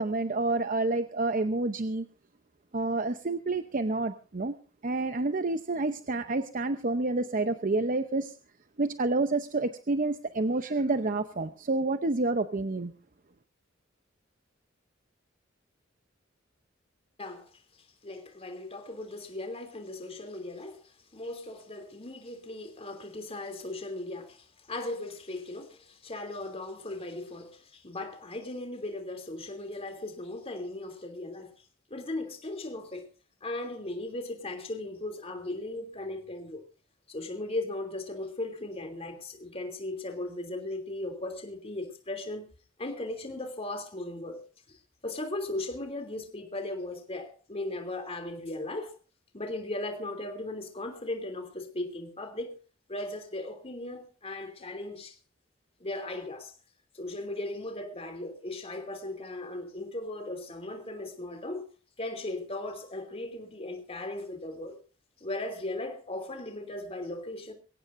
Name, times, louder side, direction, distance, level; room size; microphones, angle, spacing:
voice 1, 0.0-2.1 2.7-4.6 4.8-8.3 8.8-12.9, right 2 dB, 45° right, 0.8 m, -29 dB
voice 2, 18.0-20.8 21.1-31.5 31.9-33.1 33.4-36.6 37.1-42.5 42.8-44.4 45.0-48.9 49.3-52.6 52.9-55.1 55.8-56.5 56.9-61.7 62.0-64.8 65.2-67.5, left 2 dB, 30° left, 3.0 m, -37 dB
23.0 x 16.5 x 2.6 m
head